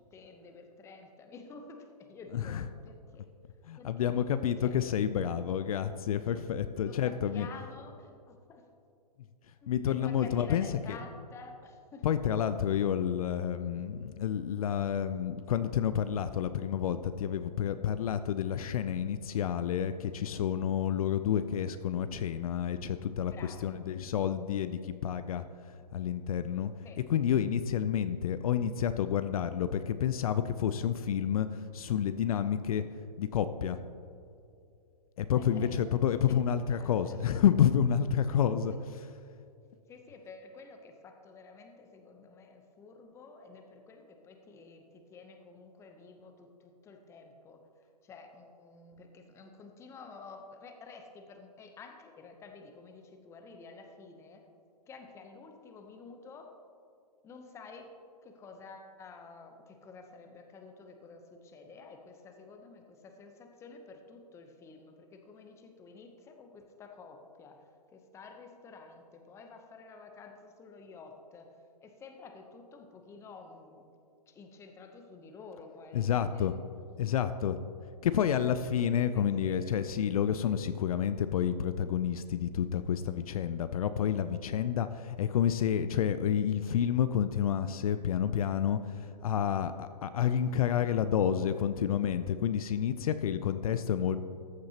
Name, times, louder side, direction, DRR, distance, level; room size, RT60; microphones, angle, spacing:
voice 1, 0.1-3.3 3.8-4.1 4.6-4.8 6.6-8.6 9.6-12.1 23.3-23.8 26.8-27.0 35.3-37.2 38.7-38.8 39.9-47.6 48.0-54.4 54.9-56.5 57.2-57.9 58.2-73.8 74.3-76.5 79.1-79.6, left 4 dB, 15° left, 5 dB, 0.7 m, -51 dB
voice 2, 2.3-2.7 3.6-7.5 9.7-11.0 12.0-25.4 25.9-26.7 27.1-32.8 33.2-33.8 35.2-39.1 75.9-76.5 77.0-77.6 78.0-94.2, left 9 dB, 60° left, 11 dB, 0.4 m, -29 dB
14.0 x 7.6 x 2.9 m, 2.5 s
hypercardioid pair, 135°, 21 cm